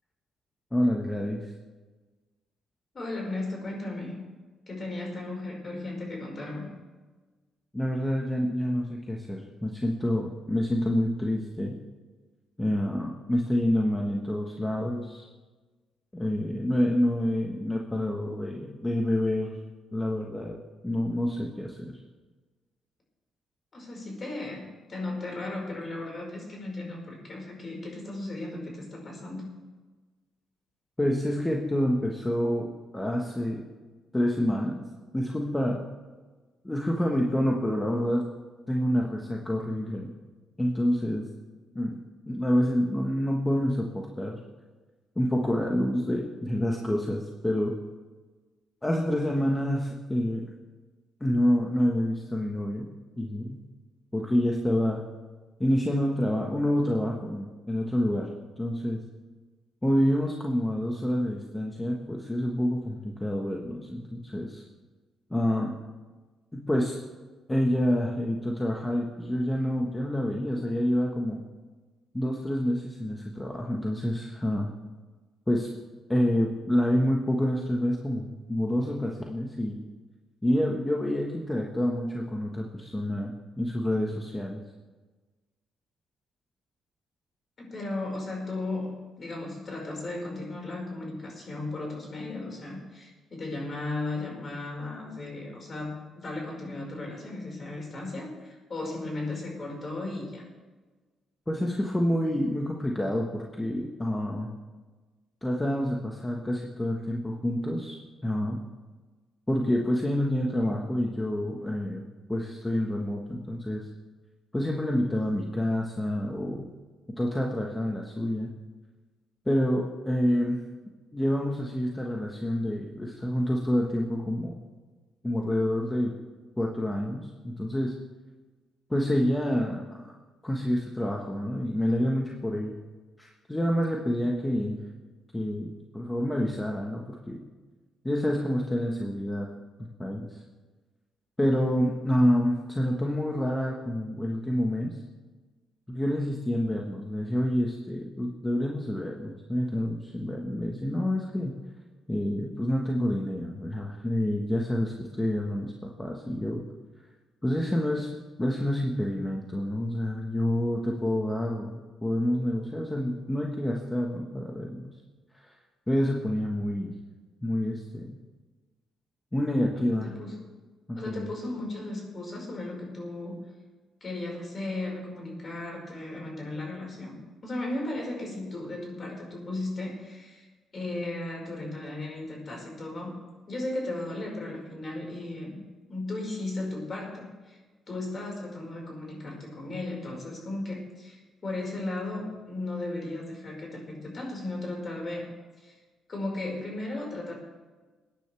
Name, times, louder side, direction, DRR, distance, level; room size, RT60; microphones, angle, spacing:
voice 1, 0.7-1.5 7.7-11.7 12.6-15.3 16.1-19.5 19.9-22.0 31.0-32.7 32.9-33.6 34.1-34.8 35.1-35.8 36.6-38.2 38.7-40.1 40.6-41.3 41.7-42.0 42.3-44.4 45.1-47.7 48.8-50.4 51.2-52.9 53.2-53.6 54.1-55.0 55.6-58.3 58.6-59.0 59.8-64.6 65.3-65.8 66.5-67.0 67.5-71.4 72.1-74.7 75.5-75.7 76.1-79.8 80.4-84.6 101.5-104.5 105.4-108.6 109.5-112.0 112.3-113.9 114.5-116.7 117.2-118.5 119.4-120.6 121.1-124.6 125.2-126.1 126.6-127.9 128.9-130.1 130.4-132.7 133.2-134.8 135.3-137.4 138.0-139.5 139.8-140.4 141.4-145.0 145.9-151.5 152.1-155.7 156.0-156.6 157.4-158.1 158.4-164.9 165.4-165.5 165.9-166.9 167.4-168.2 169.3-170.1 170.9-171.3, equal, 10° left, -1 dB, 1.5 m, -28 dB
voice 2, 2.9-4.2 4.7-6.7 23.7-29.4 87.6-100.4 169.8-170.4 171.0-173.5 174.0-177.2 177.4-180.5 180.7-183.2 183.5-185.6 185.9-187.6 187.9-195.3 195.6-195.7 196.1-197.3, left 2 dB, 40° left, -1 dB, 5.3 m, -35 dB
20.5 x 10.0 x 3.5 m, 1.3 s
cardioid pair, 90°, 0 cm